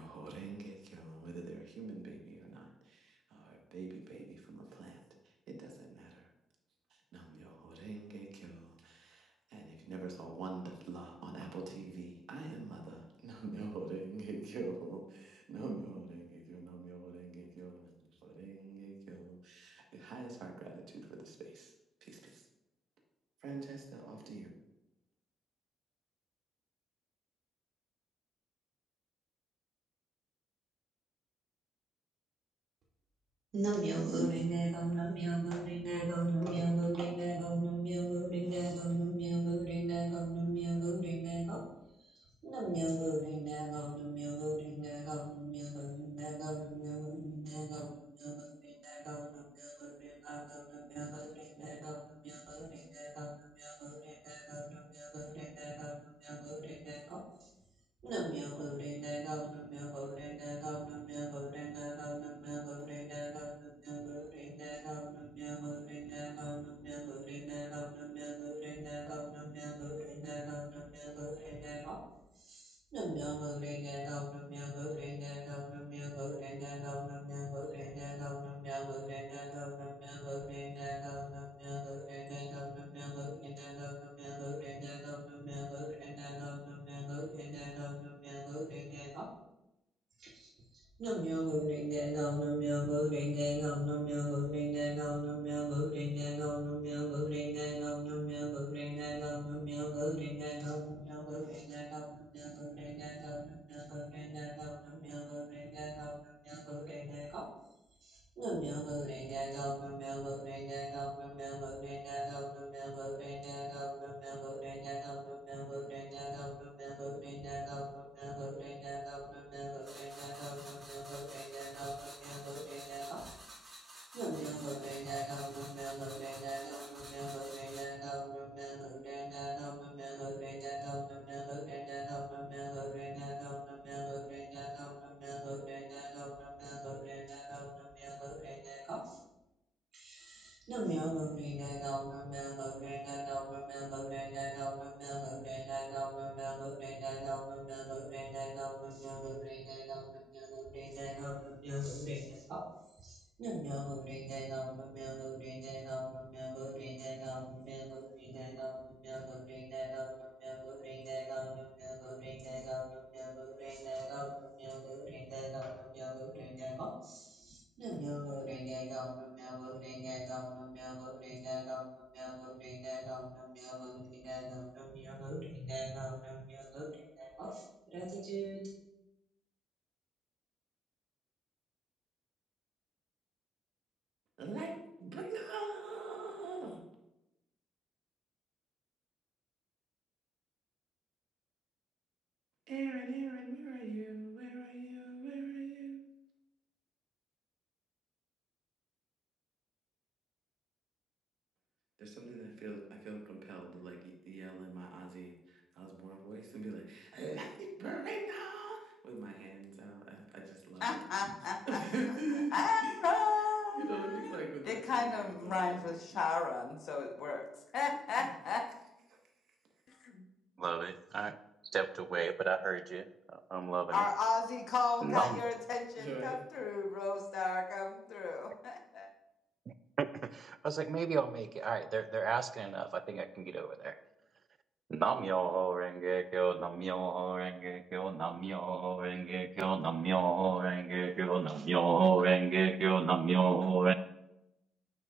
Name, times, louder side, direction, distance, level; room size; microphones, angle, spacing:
voice 1, 0.0-6.3 6.9-21.7 22.0-22.5 23.4-24.5 184.4-184.7 185.0-186.8 192.7-196.0 202.0-211.0 211.7-212.5 212.8-212.9 213.7-216.2 218.1-218.3 219.1-219.2 226.0-226.4, right 3 dB, 80° right, 1.3 m, -44 dB
voice 2, 33.5-41.7 42.0-57.5 58.0-72.0 72.4-89.3 90.2-107.5 108.0-123.3 124.1-139.2 139.9-152.6 153.0-178.6, right 1 dB, 65° right, 2.3 m, -41 dB
sound 1, 119.8-127.8, right 1 dB, 20° right, 2.1 m, -53 dB
voice 3, 210.8-212.1 212.5-217.5 217.7-218.7 219.9-220.2 223.9-229.1, left 4 dB, 60° left, 0.9 m, -35 dB
voice 4, 220.6-221.4 221.7-223.1 223.5-223.9 225.0-225.4 229.7-234.0 234.9-243.9, right 6 dB, 40° right, 0.3 m, -32 dB
8.8 x 6.0 x 2.4 m
cardioid pair, 145°, 0 cm